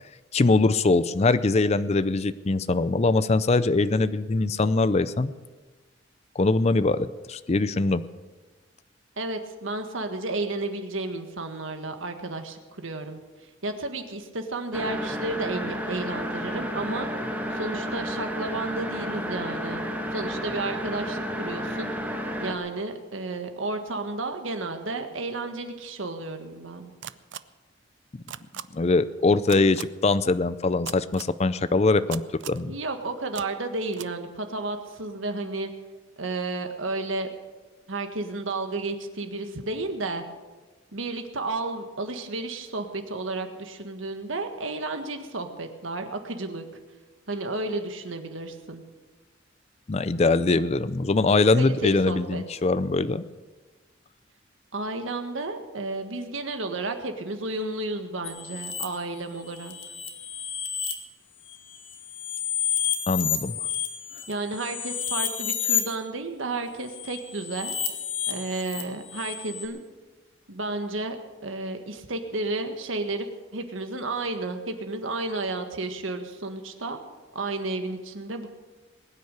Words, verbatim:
Kim olursa olsun herkese eğlendirebilecek bir insan olmalı ama sen sadece eğlenebildiğin insanlarlaysan konu bundan ibarettir diye düşündüm. Evet, ben sadece eğlenebileceğim insanlarla arkadaşlık kuruyorum. Ya tabii ki istesem diğer kişileri de eğle- eğlendiririm ama sonuçta şaklabandı değiliz yani. Sonuçta bir arkadaşlık kuruyorsun. Yani e, ortamda genelde eğlenceli kişi oluyorum ben. Öyle ortaya geçip dans eden falan saçma sapan şakalar yapan türden mi? Yok o kadar da değil yani patavatsız ve hani e, öyle herkesin dalga geçtiği birisi değil de birlikte al, alışveriş sohbeti olarak düşündüğünde eğlenceli sohbetler, akıcılık hani öyle düşünebilirsin. Ha, ideal diyebilirim. O zaman ailende Kaliteli eğlenebildiğin sohbet. kişi var mı böyle? Ailemde e, biz genel olarak hepimiz uyumluyuz bence ailem olarak. Anladım. Yani herkes farklı bir türden değil de herkes tek düze. Ee, herkesin bence e, istekleri, şeyleri hepimizin aynı. Hepimiz aynı hayatı yaşıyoruz sonuçta. Aynı evin içinde.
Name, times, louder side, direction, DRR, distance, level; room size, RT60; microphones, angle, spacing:
voice 1, 0.3-5.3 6.4-8.0 28.7-32.7 49.9-53.2 63.1-63.5, left 3 dB, 35° left, 14 dB, 0.5 m, -22 dB
voice 2, 9.2-13.2 13.6-17.1 17.5-19.8 20.1-21.9 22.4-26.9 32.7-35.7 36.2-37.3 37.9-40.2 40.9-46.6 47.3-48.8 51.5-52.4 54.7-59.7 64.3-67.7 68.3-69.8 70.5-71.2 71.4-73.2 73.5-77.0 77.3-78.5, right 2 dB, 85° right, 6 dB, 1.6 m, -32 dB
sound 1, 14.7-22.6, equal, 10° right, 1.4 m, -31 dB
sound 2, 27.0-27.4 28.3-28.6 29.5-29.8 30.9-31.3 32.1-32.6 33.3-33.4 33.9-34.1, right 9 dB, 65° right, 0.5 m, -36 dB
sound 3, 58.2-58.8 59.5-60.9 61.5-66.0 66.8-69.7, left 9 dB, 65° left, 1.8 m, -30 dB
20.5 x 9.5 x 6.8 m, 1.3 s
head